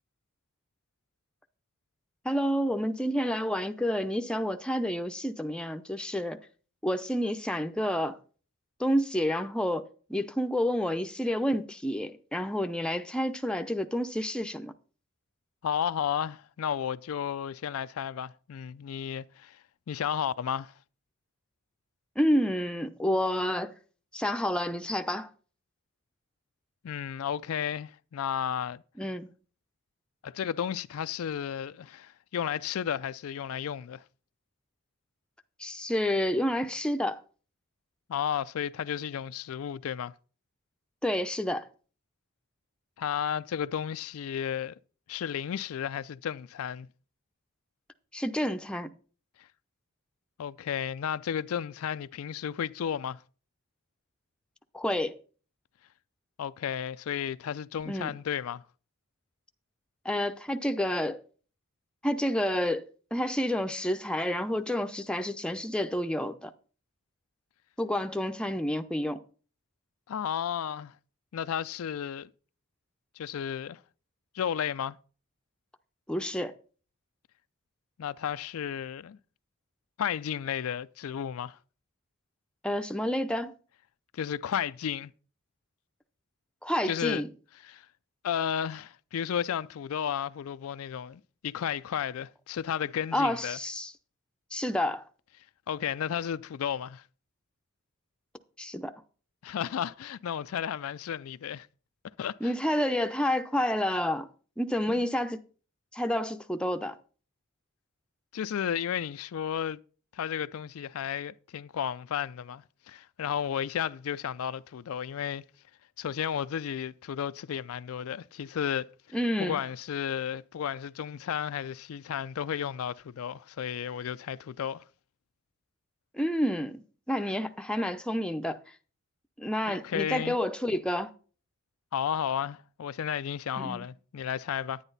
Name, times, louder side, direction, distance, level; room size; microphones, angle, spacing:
voice 1, 2.2-6.4 6.8-8.2 8.8-14.7 22.2-23.7 24.1-25.3 29.0-29.3 35.6-37.2 41.0-41.7 48.1-48.9 54.7-55.2 57.9-58.1 60.0-61.2 62.0-66.5 67.8-69.2 76.1-76.5 82.6-83.5 86.6-87.3 93.1-93.9 94.5-95.1 98.6-98.9 102.4-104.3 104.6-105.4 105.9-107.0 119.1-119.6 126.1-126.8 127.1-128.6 129.4-131.1 133.6-133.9, equal, 5° left, 0.6 m, -29 dB
voice 2, 15.6-19.6 19.9-20.7 26.8-28.8 30.2-34.0 38.1-40.1 43.0-44.7 45.1-46.9 50.4-53.2 56.4-58.6 70.1-70.9 71.3-72.3 73.2-73.8 74.3-75.0 78.0-79.2 80.0-81.6 84.1-85.1 86.8-87.2 87.6-87.9 88.2-93.6 95.7-97.0 99.4-101.7 102.2-102.5 104.9-105.1 108.3-109.8 110.1-115.4 116.0-124.8 129.7-130.4 131.9-134.8, left 8 dB, 75° left, 0.4 m, -33 dB
10.0 x 9.8 x 4.0 m
head